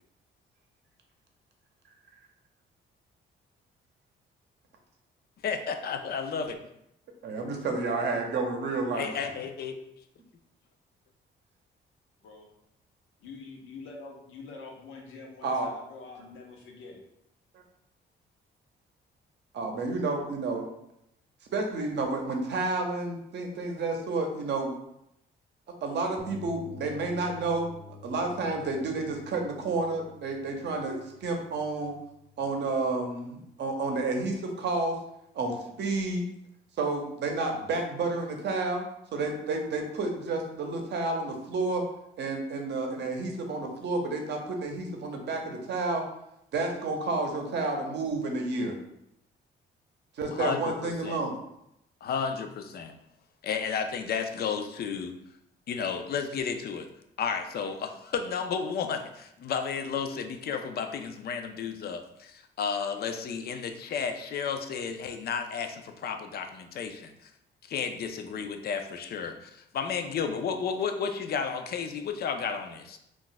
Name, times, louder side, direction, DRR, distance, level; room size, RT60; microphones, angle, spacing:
voice 1, 5.4-6.6 8.9-9.8 50.3-51.2 52.0-53.0 53.4-55.2 55.7-56.9 57.2-67.3 67.7-73.0, left 6 dB, 55° left, 7 dB, 0.4 m, -32 dB
voice 2, 7.2-9.1 15.4-15.7 19.5-20.6 21.5-24.7 25.8-31.9 32.4-35.0 35.3-36.2 36.8-38.8 39.1-41.8 42.2-46.0 46.5-48.8 50.2-51.3, right 3 dB, 60° right, 2 dB, 0.7 m, -30 dB
voice 3, 13.2-17.0, left 4 dB, 85° left, 1 dB, 0.7 m, -45 dB
sound 1, 26.2-33.9, left 4 dB, 15° right, 0.4 m, -50 dB
2.4 x 2.1 x 3.9 m, 0.80 s
cardioid pair, 90°, 20 cm